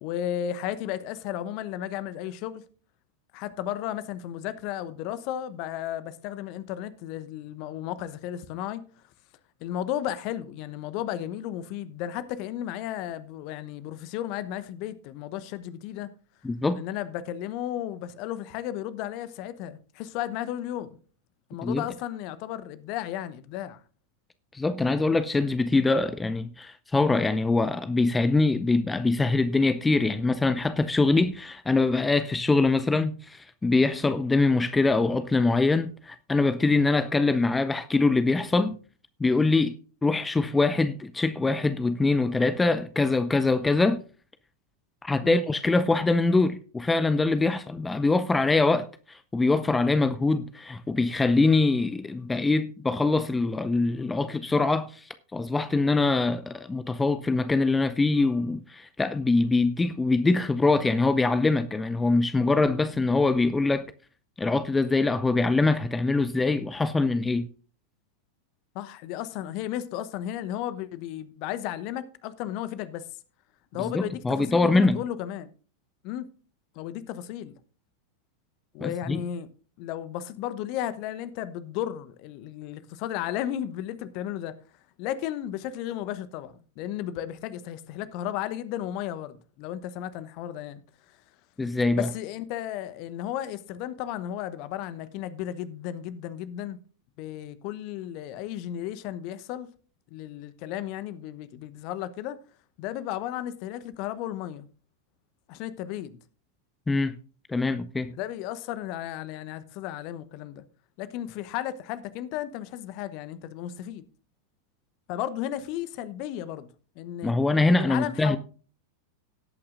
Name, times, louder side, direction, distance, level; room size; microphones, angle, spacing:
voice 1, 0.0-2.6 3.3-8.8 9.6-16.1 16.7-21.0 21.5-23.8 45.2-45.4 68.7-73.1 73.7-75.5 76.0-76.3 76.8-77.5 78.7-79.5 79.8-84.6 85.0-90.8 91.9-96.8 97.2-99.7 100.1-102.4 102.8-104.7 105.5-106.2 108.1-110.6 111.0-114.0 115.1-116.7 117.0-117.3 117.7-118.4, left 11 dB, 45° left, 0.9 m, -34 dB
voice 2, 16.4-16.8 21.6-21.9 24.5-38.8 39.2-39.7 40.0-44.0 45.0-63.8 64.4-67.5 73.9-75.0 78.8-79.2 91.6-92.1 106.9-107.1 107.5-108.1 117.2-118.4, left 3 dB, 10° left, 0.5 m, -23 dB
18.0 x 8.6 x 2.6 m
figure-of-eight pair, 90°, 0 cm